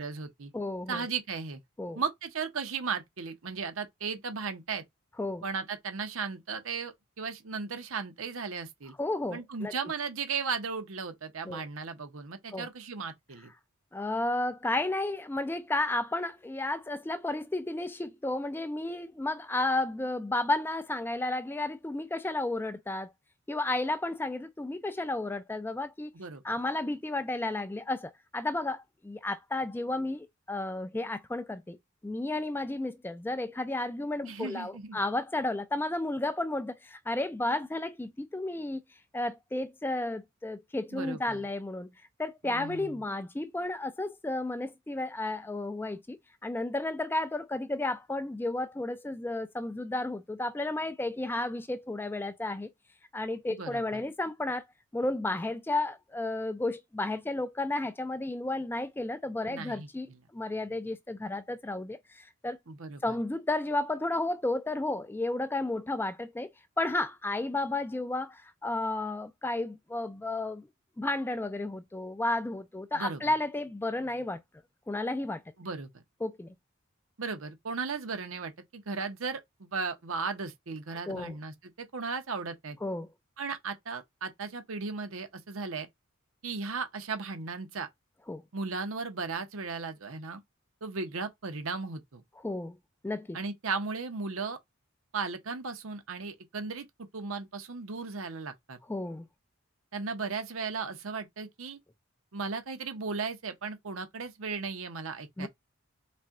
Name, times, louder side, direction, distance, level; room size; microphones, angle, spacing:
voice 1, 0.0-0.5 0.9-1.6 1.9-4.8 5.4-8.9 9.3-13.5 26.1-26.4 34.2-35.0 40.9-41.5 42.4-43.0 53.5-54.0 59.5-60.2 62.7-63.2 72.9-73.2 75.6-75.9 77.2-82.8 83.4-85.9 86.4-87.9 88.5-90.4 90.8-92.2 93.3-94.6 95.1-96.9 97.1-98.8 99.9-101.8 102.3-105.5, right 4 dB, 75° right, 0.8 m, -36 dB
voice 2, 0.5-1.1 1.8-2.0 5.2-5.4 9.0-9.7 11.5-11.6 12.5-12.7 13.9-23.1 23.5-26.1 26.4-31.8 32.0-38.8 39.1-41.9 42.2-46.2 46.4-52.7 53.1-54.6 54.9-60.1 60.3-62.6 63.0-66.5 66.8-70.7 71.0-74.4 74.9-75.4 76.2-76.5 81.1-81.3 82.8-83.1 88.3-88.4 92.4-92.8 93.0-93.4 98.9-99.3 105.4-105.5, left 2 dB, 10° left, 0.3 m, -32 dB
4.2 x 2.2 x 3.6 m
head